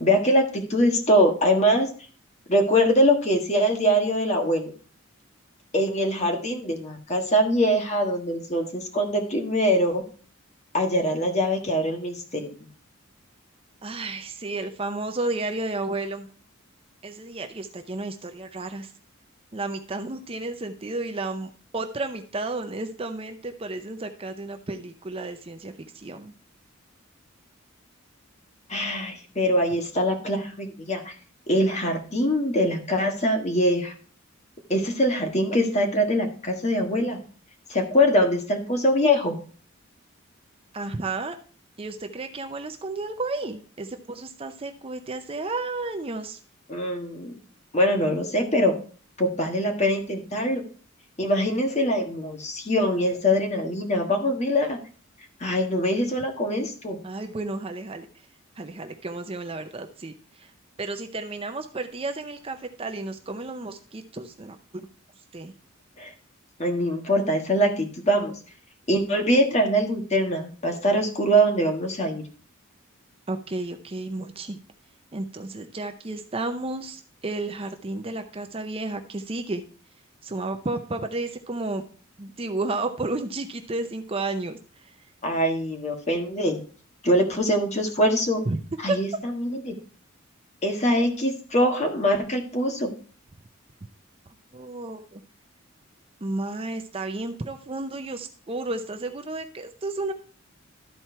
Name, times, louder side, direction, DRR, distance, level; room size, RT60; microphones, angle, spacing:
voice 1, 0.0-1.9 2.5-4.7 5.7-10.0 10.7-12.5 28.7-31.1 31.5-33.9 34.7-37.2 37.7-39.3 46.7-47.3 47.7-48.7 49.2-50.6 51.2-54.8 55.4-57.0 66.0-66.1 66.6-68.3 68.9-72.2 85.2-86.6 87.0-88.4 88.8-89.7 90.6-92.9, equal, 35° left, 3 dB, 1.4 m, -23 dB
voice 2, 13.8-16.3 17.0-18.9 19.5-26.3 40.7-41.4 41.8-46.4 57.0-58.1 58.6-60.5 60.8-64.9 65.3-65.5 73.3-74.6 75.1-79.6 80.2-81.8 82.2-84.6 88.5-88.6 88.9-89.0 94.5-95.2 96.2-100.1, right 2 dB, 25° right, 7 dB, 0.6 m, -32 dB
12.5 x 4.4 x 4.5 m, 0.41 s
head